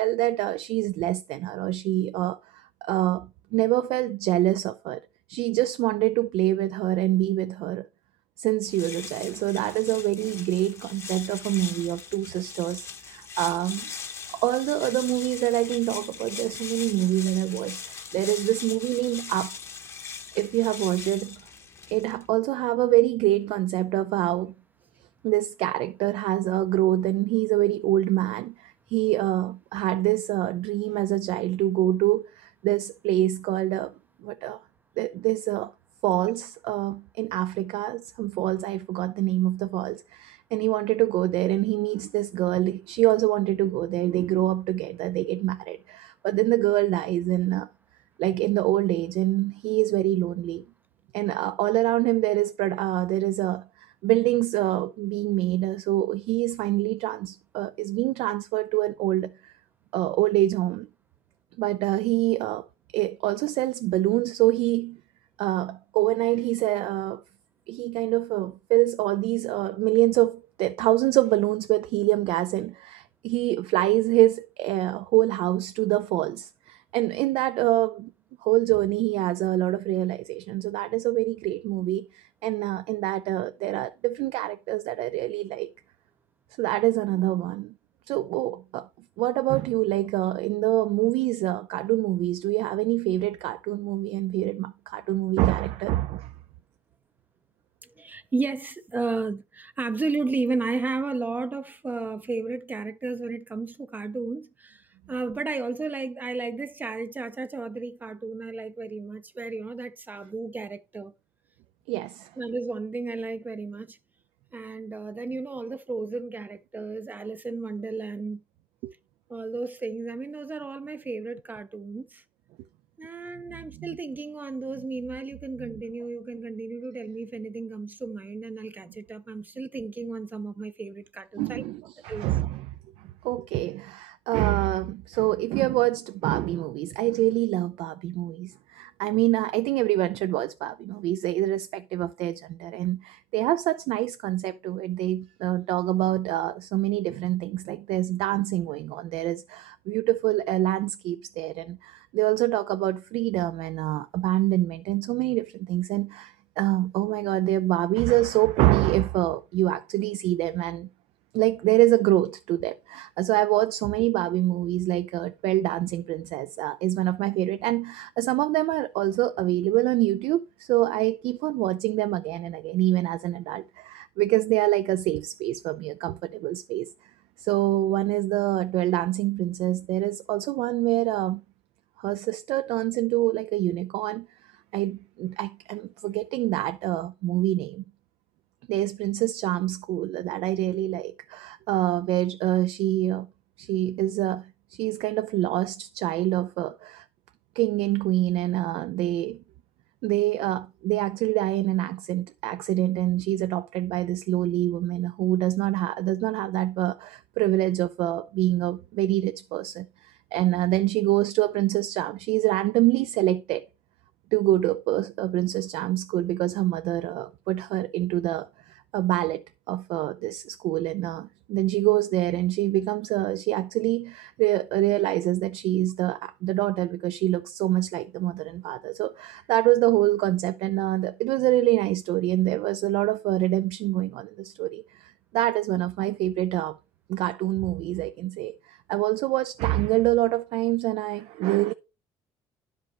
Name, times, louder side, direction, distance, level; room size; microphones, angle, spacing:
voice 1, 0.0-5.0 5.3-7.9 8.4-13.9 14.3-19.6 20.3-21.4 21.9-24.5 25.2-33.9 34.2-34.6 35.0-35.7 36.0-47.7 48.2-50.6 51.1-59.5 59.9-60.9 61.6-62.7 62.9-65.0 65.4-67.2 67.7-78.1 78.4-85.7 86.6-87.7 88.1-88.9 89.2-96.3 111.9-112.3 118.8-118.9 123.5-123.9 125.6-125.7 131.4-132.6 133.2-160.9 161.3-176.9 177.4-181.4 182.0-184.3 184.7-187.8 188.7-193.3 193.6-197.0 197.6-199.4 200.0-213.6 214.3-236.8 237.1-241.7, right 16 dB, 85° right, 0.4 m, -25 dB
sound 1, 8.6-22.3, left 5 dB, 30° left, 0.8 m, -40 dB
voice 2, 98.0-111.1 112.4-114.0 114.5-118.4 119.3-122.2 123.0-131.6 132.1-132.3, right 4 dB, 20° right, 0.4 m, -33 dB
11.0 x 5.1 x 4.3 m
cardioid pair, 155°, 10 cm